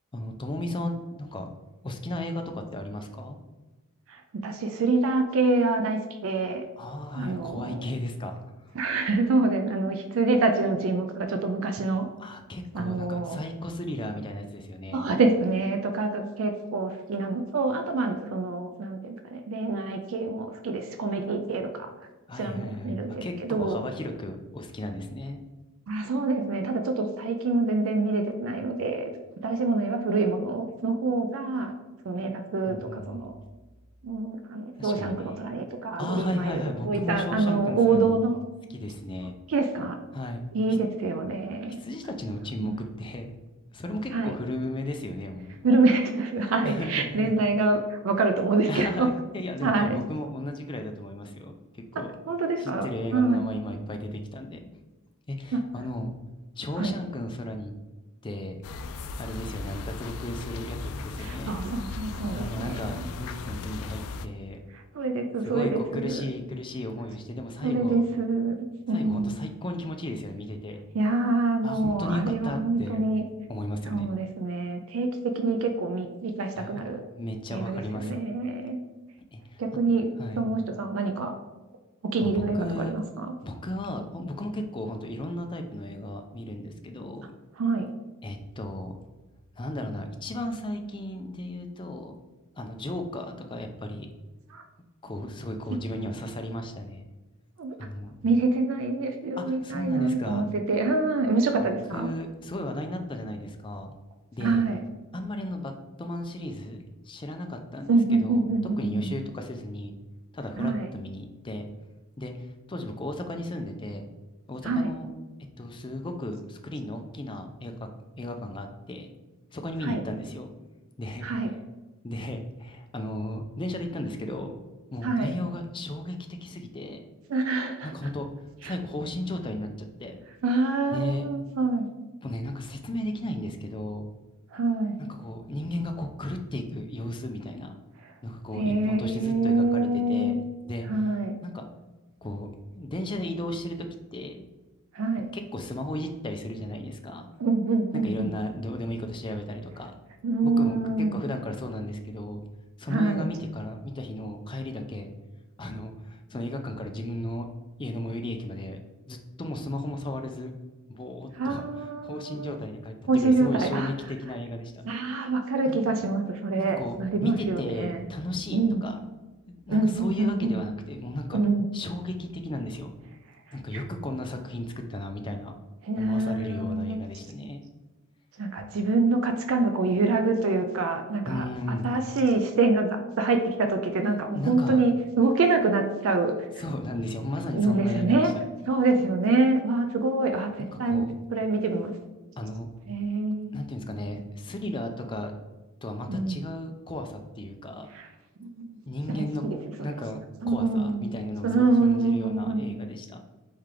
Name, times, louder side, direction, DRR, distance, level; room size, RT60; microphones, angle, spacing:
voice 1, 0.1-1.5 1.8-3.4 6.8-8.7 12.2-15.0 22.3-25.4 32.7-33.3 34.8-35.1 36.0-38.2 38.7-39.3 40.1-40.4 40.9-41.0 41.8-43.3 43.7-45.6 46.6-47.3 48.7-52.1 52.6-54.7 55.3-56.1 56.6-57.7 58.2-58.6 59.2-61.6 62.3-64.6 65.4-68.0 68.9-70.8 71.6-73.1 73.5-74.1 76.6-76.9 77.2-78.2 79.3-79.6 80.2-80.4 82.2-82.9 83.4-87.2 88.2-89.0 89.6-92.2 92.6-94.1 95.0-97.0 97.8-98.1 99.4-100.4 101.6-103.9 104.3-104.7 105.1-105.7 106.0-108.4 108.8-109.9 110.3-111.7 112.2-114.1 114.5-115.1 115.6-117.9 118.2-119.1 119.5-120.5 121.0-121.2 122.0-124.6 124.9-127.0 127.8-128.3 128.6-130.2 130.9-131.2 132.2-134.1 135.0-137.8 138.2-140.4 140.6-140.9 141.4-141.6 142.2-143.8 144.1-144.4 145.3-147.3 147.9-150.0 150.4-152.4 152.8-155.1 155.6-157.5 157.8-158.8 159.1-160.5 160.9-162.9 163.2-164.8 165.7-165.8 166.6-167.0 167.2-169.0 169.5-171.4 171.7-172.9 173.5-175.6 176.0-177.6 181.2-181.9 184.3-184.8 186.6-188.4 189.0-189.1 190.6-191.2 192.4-192.7 193.5-195.3 195.8-197.9 198.9-199.4 199.8-200.2 200.5-203.2, left 1 dB, 20° left, 5 dB, 0.4 m, -35 dB
voice 2, 4.1-6.6 7.2-7.9 8.8-12.1 12.7-13.4 14.9-21.9 22.4-23.8 25.9-29.1 29.4-31.7 32.0-33.3 34.0-38.4 39.5-40.0 40.5-41.8 42.6-42.8 44.1-44.3 45.6-49.1 49.6-50.0 51.9-52.9 53.1-53.5 55.5-55.6 56.8-56.9 61.2-63.0 64.7-66.3 67.6-68.6 68.9-69.4 70.9-73.2 73.9-77.0 77.5-78.8 79.6-81.4 82.0-83.3 87.6-87.9 94.5-94.6 95.7-95.8 97.6-97.7 98.2-102.1 104.4-104.8 107.9-109.1 110.6-110.9 114.6-114.9 119.8-120.0 121.2-121.5 125.0-125.3 127.3-127.9 128.6-128.7 130.4-131.9 134.5-135.0 138.0-138.1 138.6-140.4 140.9-141.3 144.9-145.3 147.4-148.4 150.2-151.2 152.9-153.2 161.4-162.5 163.1-163.9 164.8-168.0 168.5-168.8 169.7-170.6 171.3-171.7 173.5-173.8 175.8-177.0 178.4-181.5 181.8-186.5 187.5-188.3 188.7-191.1 191.3-191.9 192.9-193.5 196.1-196.4 197.9-198.1 198.4-198.8 199.1-199.6 200.4-201.1 201.4-202.7, right 3 dB, 65° right, 6 dB, 0.4 m, -26 dB
sound 1, 58.6-64.3, left 3 dB, 85° left, 0.4 m, -36 dB
4.4 x 3.2 x 3.7 m, 1.2 s
head